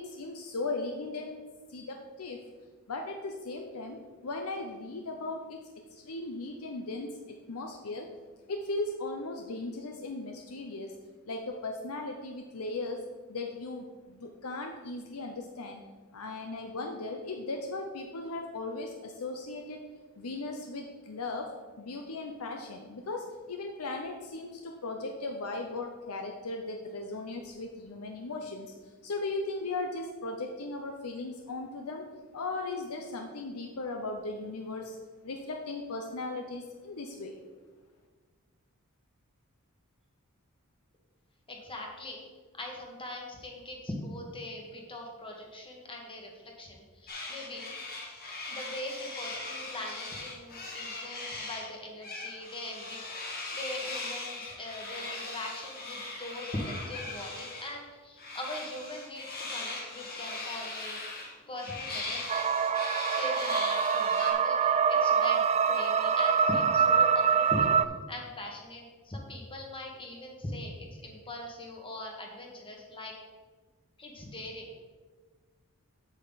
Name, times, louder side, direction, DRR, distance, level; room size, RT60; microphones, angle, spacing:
voice 1, 0.0-1.4 1.7-2.4 2.9-8.1 8.5-10.9 11.3-13.0 13.3-15.8 16.1-19.8 20.2-21.5 21.8-28.7 29.0-32.1 32.3-35.0 35.2-37.4, left 2 dB, 75° left, 3 dB, 0.7 m, -37 dB
voice 2, 41.5-42.2 42.6-47.7 48.5-61.0 61.5-62.3 63.2-67.7 68.1-73.1 74.0-74.9, left 1 dB, 25° left, 0 dB, 1.5 m, -41 dB
sound 1, 47.1-51.7 52.0-57.7 58.2-64.3, left 2 dB, 45° left, 1.7 m, -39 dB
sound 2, 62.3-67.9, right 6 dB, 30° right, 0.3 m, -25 dB
8.0 x 7.6 x 4.0 m, 1.4 s
head